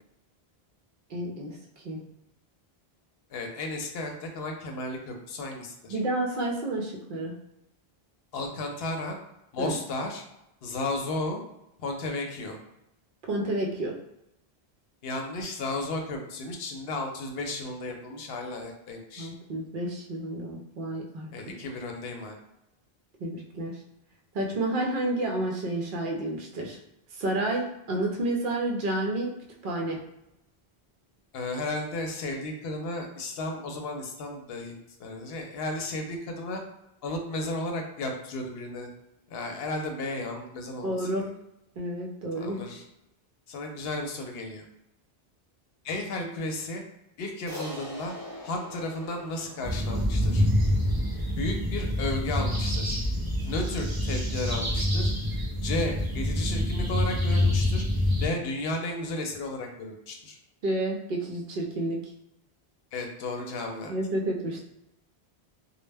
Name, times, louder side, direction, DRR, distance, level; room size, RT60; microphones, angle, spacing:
voice 1, 1.1-1.6 1.8-2.0 5.9-7.3 9.6-9.7 13.3-13.9 19.2-21.4 23.2-23.8 24.3-26.8 27.1-29.3 29.6-30.0 40.8-41.3 41.8-42.6 60.6-62.0 63.9-64.6, right 1 dB, 60° right, 1 dB, 0.7 m, -30 dB
voice 2, 3.3-6.0 8.3-9.2 9.5-10.2 10.6-11.4 11.8-12.6 15.0-19.3 21.3-22.4 31.3-36.6 37.0-38.9 39.3-41.3 42.3-42.8 43.5-44.6 45.8-46.8 47.2-48.1 48.4-50.4 51.4-53.0 53.4-55.1 55.6-57.8 58.2-60.4 62.9-63.9, left 2 dB, 75° left, 3 dB, 0.8 m, -34 dB
Crash cymbal, 47.5-52.0, left 1 dB, 20° left, 0.5 m, -43 dB
sound 1, 49.6-58.3, left 1 dB, 40° right, 0.3 m, -26 dB
2.2 x 2.1 x 3.2 m, 0.85 s
omnidirectional pair, 1.1 m